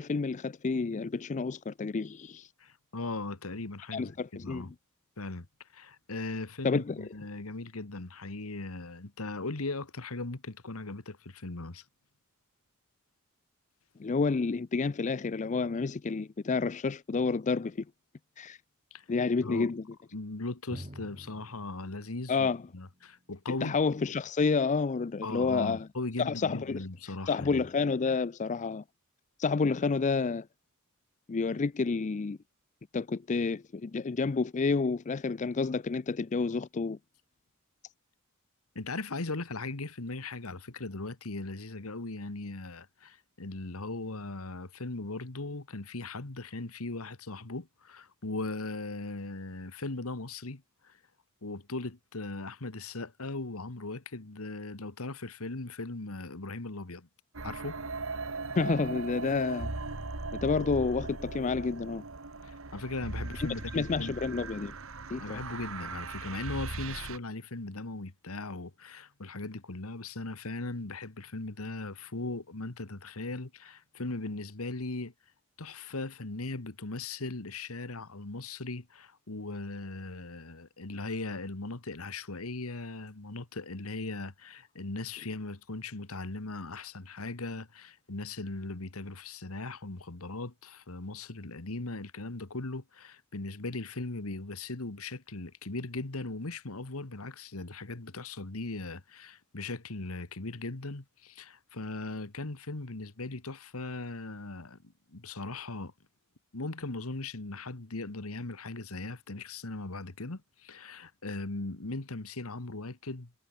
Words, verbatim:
الفيلم اللي خد فيه الباتشينو اوسكار تقريبا. اه تقريبا حاجة يعني زي كده، سكارفيس. اه فعلا. آه طب فيلم انت آه جميل جدا حقيقي. آه انت قول لي ايه اكتر حاجة ممكن تكون عجبتك في الفيلم مثلا؟ اللي هو الانتقام في الاخر، اللي هو ما مسك ال- بتاع الرشاش ودور الضرب فيه، دي عجبتني اه جدا. بلوت تويست بصراحة لذيذ و- اه وقوي. التحول في الشخصيه، اه اه اللي اه هو قوي صاحب جدا صاحبه جدا بصراحة صاحبه اللي يعني. خانه ده بصراحه، صاحبه اللي خانه ده بيوريك ال... انت كنت في ج- جنبه في ايه، وفي الاخر كان قصدك ان انت تتجوز اخته. انت عارف، عايز اقول لك على حاجة جه في دماغي، حاجة على فكرة دلوقتي لذيذة قوي يعني. آه، اللي هو فيلم برضو كان فيه حد خان فيه واحد صاحبه، وفيلم ده مصري، وبطولة آه، أحمد السقا وعمرو واكد. آه، لو تعرف الفيلم، فيلم آه، إبراهيم الأبيض، عارفه؟ ده ده ده برضه واخد تقييم عالي جدا اه. على فكرة أنا بحب مين ما الفيلم ده مين ما يسمعش جدا. ابراهيم الابيض يعني أكيد. أنا بحبه جدا على فكرة، مع إن هو في ناس تقول عليه فيلم دموي بتاع و... والحاجات دي كلها، بس أنا فعلا بحب الفيلم ده فوق ما أنت تتخيل. فيلم بالنسبة لي تحفة فنية، بتمثل الشارع المصري، واللي هي المناطق العشوائية، مناطق اللي هي الناس فيها ما بتكونش متعلمة أحسن حاجة، الناس اللي بيتاجروا في السلاح والمخدرات في مصر القديمة، الكلام ده كله. بالنسبة لي الفيلم بيجسده بشكل كبير جدا، ومش مأفور، بالعكس ده الحاجات بتحصل دي آه، بشكل كبير جدا. فكان فيلم بالنسبة لي تحفة بصراحة. ممكن ما اظنش ان حد يقدر يعمل حاجة زيها في تاريخ السينما بعد كده. أم، من تمثيل عمرو واكد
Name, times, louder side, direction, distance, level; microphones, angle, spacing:
voice 1, 0.0-2.5 3.9-4.7 6.6-7.0 14.0-17.8 18.4-18.6 19.1-19.8 22.3-22.6 23.6-25.9 26.2-26.8 27.3-28.8 29.4-30.5 31.3-32.4 32.9-37.0 58.5-59.7 60.4-62.0 63.4-63.5 63.7-64.7 65.1-65.4, left 4 dB, 35° left, 0.4 m, -29 dB
voice 2, 2.6-4.7 5.2-5.5 5.7-11.8 18.9-19.1 19.4-19.7 20.1-22.5 22.7-23.8 25.2-27.6 38.8-51.0 51.4-57.1 57.4-57.8 62.4-64.1 65.2-75.1 75.6-104.8 105.1-105.9 106.5-113.3, left 2 dB, 85° left, 1.7 m, -38 dB
Drum, 20.7-24.2, equal, 30° right, 5.2 m, -50 dB
sound 1, 57.3-67.2, right 3 dB, 70° right, 1.8 m, -39 dB
head